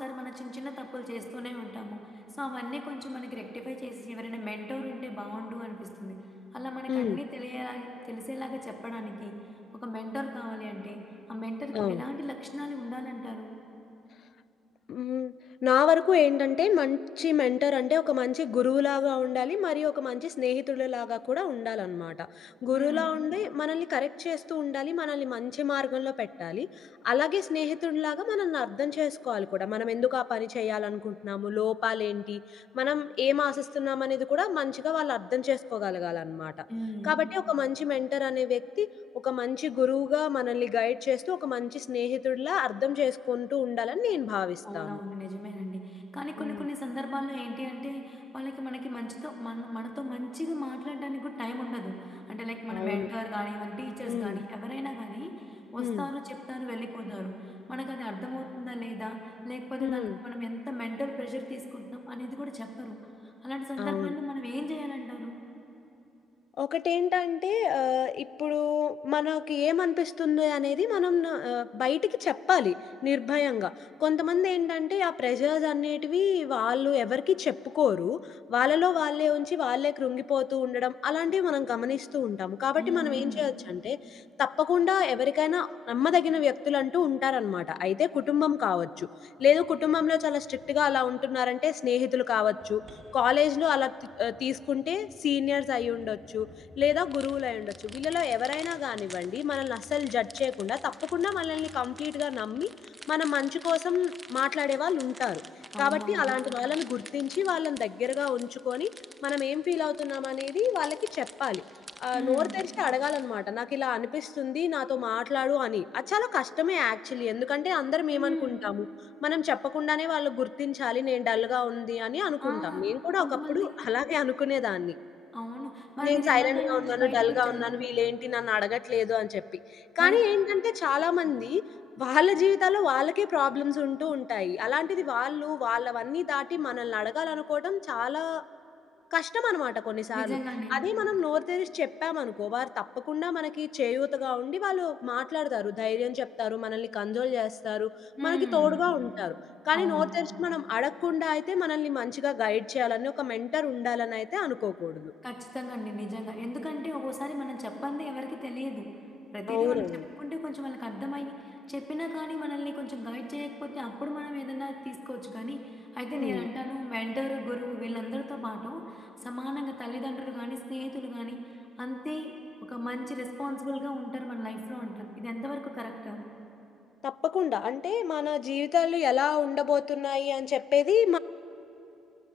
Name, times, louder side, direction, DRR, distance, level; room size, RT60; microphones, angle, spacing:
voice 1, 0.0-6.2 6.5-9.4 9.8-11.0 11.3-13.5 22.7-23.1 36.7-37.2 44.6-63.0 63.4-65.4 82.8-83.5 105.7-106.3 112.1-112.6 118.1-118.6 122.4-122.8 123.1-123.7 125.3-127.7 130.0-130.2 140.1-140.7 148.2-148.8 149.7-150.1 155.2-158.9 159.3-171.4 171.8-172.3 172.6-176.2, left 1 dB, 15° left, 3 dB, 1.5 m, -36 dB
voice 2, 6.9-7.2 11.7-12.0 14.9-15.3 15.6-26.7 27.0-36.7 37.0-38.9 39.2-45.0 46.4-46.7 52.7-53.1 54.1-54.4 55.8-56.1 59.8-60.2 63.8-64.1 66.6-72.8 73.0-73.7 74.0-78.2 78.5-89.1 89.4-92.8 93.1-93.9 94.2-96.5 96.8-102.7 103.1-105.4 105.8-108.9 109.2-111.6 112.0-118.9 119.2-125.0 126.0-129.4 130.0-131.6 132.0-138.4 139.1-140.4 140.7-147.9 148.2-149.4 149.7-155.1 159.5-160.1 166.1-166.5 177.0-181.2, left 9 dB, 65° left, 19 dB, 0.3 m, -28 dB
sound 1, 89.4-91.0 92.1-100.6 101.1-101.9, right 2 dB, 40° right, 2.1 m, -54 dB
sound 2, 97.1-113.3, right 2 dB, 15° right, 0.6 m, -47 dB
15.5 x 13.5 x 6.6 m, 2.8 s
cardioid pair, 90°, 0 cm